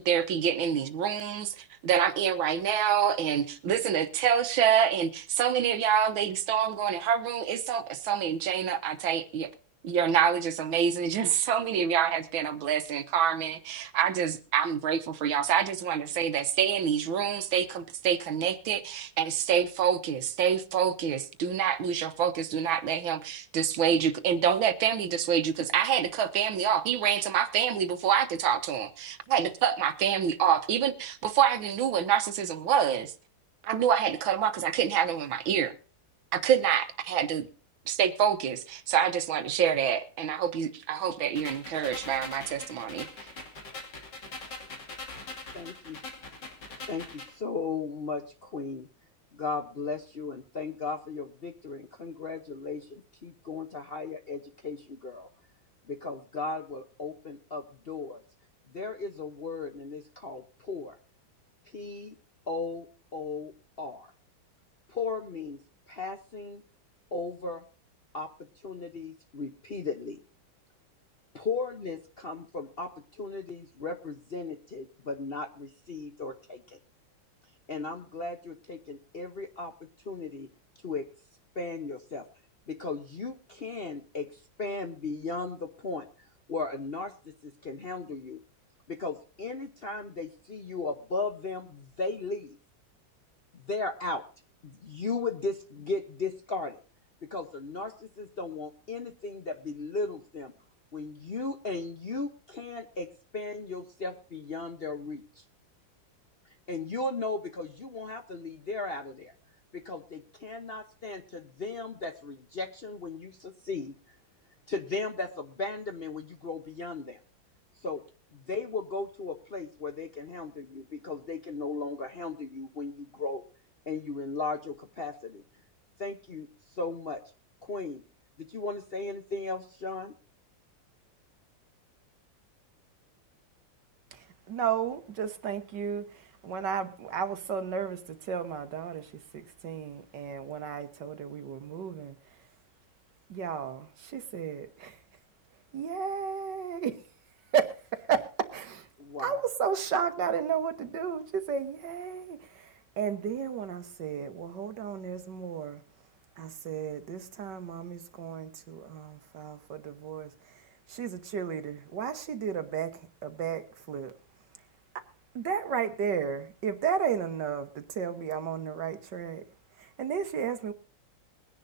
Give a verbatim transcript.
therapy, getting in these rooms that I'm in right now and listen to Telsha and so many of y'all, Lady Storm going in her room. It's so so many. Jana, I take your, your knowledge is amazing. Just so many of y'all has been a blessing. Carmen, I just I'm grateful for y'all. So I just wanted to say that stay in these rooms, stay com- stay connected, and stay focused. Stay focused. Do not lose your focus. Do not let him dissuade you, and don't let family dissuade you. Because I had to cut family off. He ran to my family before I could talk to him. I had to cut my family off. Even before I even knew what narcissism was, I knew I had to cut them off because I couldn't have them in my ear. I could not. I had to stay focused. So I just wanted to share that. And I hope you I hope that you're encouraged by my testimony. Thank you. Thank you so much, Queen. God bless you and thank God for your victory and congratulations. Keep going to higher education, girl, because God will open up doors. There is a word and it's called pour. P O O R. Pour means passing over opportunities repeatedly. Poorness comes from opportunities represented but not received or taken. And I'm glad you're taking every opportunity to expand yourself, because you can expand beyond the point where a narcissist can handle you. Because anytime they see you above them, they leave. They're out. You would dis- get discarded, because the narcissists don't want anything that belittles them. When you and you can expand yourself beyond their reach. And you'll know, because you won't have to leave there out of there, because they cannot stand. To them, that's rejection when you succeed. To them, that's abandonment when you grow beyond them. So they will go to a place where they can handle you, because they can no longer handle you when you grow and you enlarge your capacity. Thank you so much. Queen, did you want to say anything else, Sean? No, just thank you. When I I was so nervous to tell my daughter, she's sixteen, and when I told her we were moving, y'all, she said, yay. Wow. I was so shocked I didn't know what to do. She said, yay. And then when I said, well, hold on, there's more. I said, this time Mommy's going to um, file for divorce. She's a cheerleader. Why she did a back a backflip? That right there, if that ain't enough to tell me I'm on the right track. And then she asked me,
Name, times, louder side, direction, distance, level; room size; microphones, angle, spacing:
voice 1, 0.0-9.5 9.8-33.1 33.6-35.7 36.3-37.5 37.9-43.3, right 8 dB, 85° right, 1.8 m, -26 dB
sound 1, 41.4-47.3, left 3 dB, 65° left, 3.1 m, -43 dB
voice 2, 45.5-46.0 46.9-48.9 49.3-55.3 55.9-58.2 58.7-61.0 61.6-62.1 62.5-62.9 63.1-63.5 63.8-64.1 64.9-65.6 65.9-66.6 67.1-67.6 68.1-68.3 68.6-70.2 71.3-76.8 77.7-80.5 80.8-81.1 81.5-82.2 82.7-87.1 87.4-88.4 88.9-92.6 93.5-94.2 94.6-96.8 97.2-100.5 100.9-105.4 106.7-109.3 109.7-114.0 114.7-117.2 117.8-118.0 118.3-123.4 123.9-125.4 126.0-127.2 127.6-128.0 128.4-130.1 149.0-149.3, left 3 dB, 45° left, 0.8 m, -36 dB
voice 3, 134.1-142.2 143.3-145.0 145.7-146.9 147.5-148.2 148.5-148.9 149.2-155.8 156.4-164.1 165.4-169.4 169.8-170.7, right 7 dB, 65° right, 1.7 m, -33 dB
22.0 x 10.5 x 2.6 m
omnidirectional pair, 2.1 m